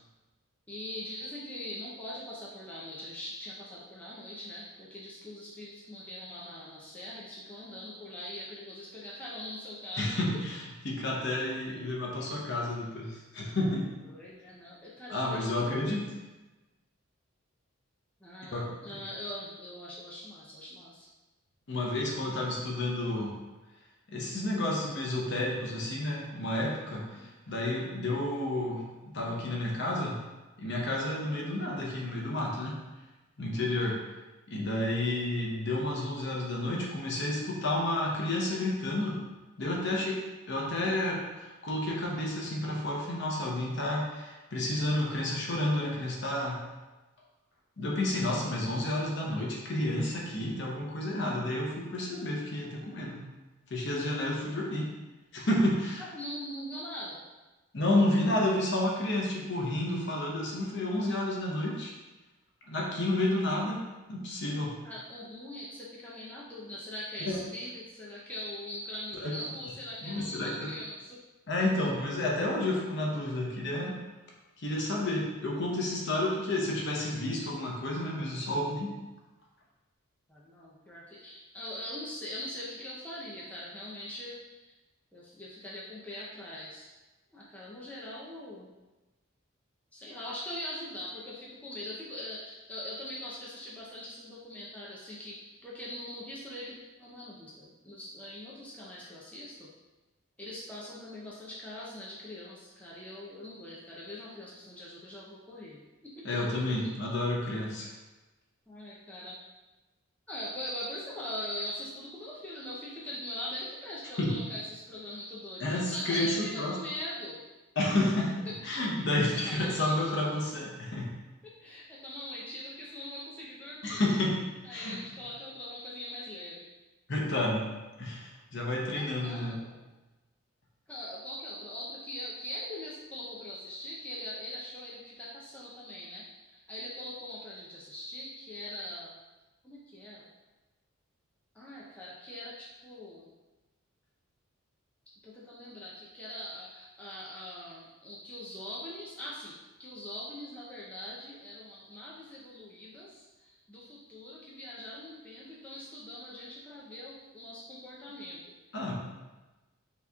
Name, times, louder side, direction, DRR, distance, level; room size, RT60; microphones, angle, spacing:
voice 1, 0.7-10.1 14.0-16.0 18.2-21.1 27.1-27.3 48.4-48.5 56.1-57.2 64.8-71.2 80.3-84.7 85.1-86.9 87.3-88.7 89.9-99.7 100.4-106.3 106.8-106.9 108.7-109.4 110.3-117.4 118.5-118.6 119.3-120.2 121.4-124.0 124.6-126.7 128.9-129.9 130.9-139.2 139.6-140.3 141.5-143.3 145.2-158.5, left 1 dB, 5° left, -6 dB, 0.5 m, -42 dB
voice 2, 10.0-14.0 15.1-16.0 18.5-18.6 18.9-19.0 21.7-23.4 24.1-30.2 30.6-32.8 33.4-34.0 34.5-39.2 39.6-46.6 47.8-53.3 53.7-54.9 55.3-56.0 57.7-61.9 62.7-64.8 67.3-67.4 69.2-69.3 70.0-70.7 71.5-74.0 74.6-79.0 106.2-107.9 114.2-114.4 115.6-116.7 117.8-118.3 118.6-121.1 123.8-125.0 127.1-127.7 128.0-129.6 158.7-158.9, left 1 dB, 55° left, -2 dB, 0.8 m, -31 dB
5.8 x 3.0 x 2.3 m, 1.1 s
head